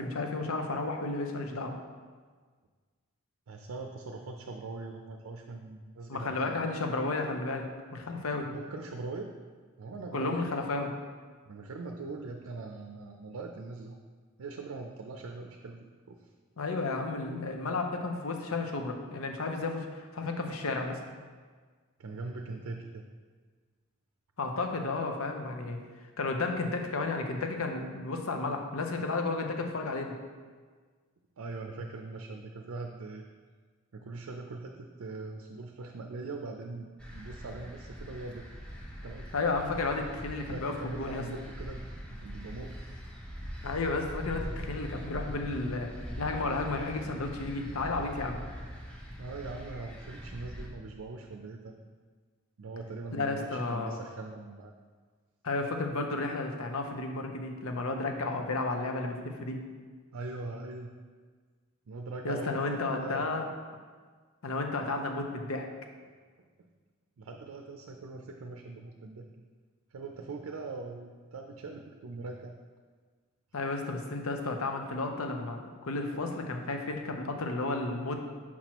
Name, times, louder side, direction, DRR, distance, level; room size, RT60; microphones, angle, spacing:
voice 1, 0.0-1.8 6.1-8.5 10.1-10.9 16.6-21.0 24.4-25.8 26.2-30.2 39.3-41.2 43.6-45.9 46.2-48.4 53.1-54.0 55.4-59.6 62.2-63.4 64.4-65.7 73.5-78.2, left 3 dB, 75° left, 3 dB, 0.7 m, -32 dB
voice 2, 3.5-6.6 8.4-9.3 9.8-10.4 10.7-10.8 11.4-14.0 14.4-16.3 22.0-23.0 31.4-33.2 33.9-38.6 39.0-39.4 40.0-40.1 40.5-43.0 49.2-51.8 52.6-54.7 60.1-60.9 61.9-63.4 66.6-66.7 67.2-69.3 69.9-72.5, right 3 dB, 75° right, 3 dB, 0.5 m, -41 dB
sound 1, 37.0-50.7, equal, 5° left, 0.8 m, -42 dB
5.9 x 5.9 x 3.0 m, 1.5 s
head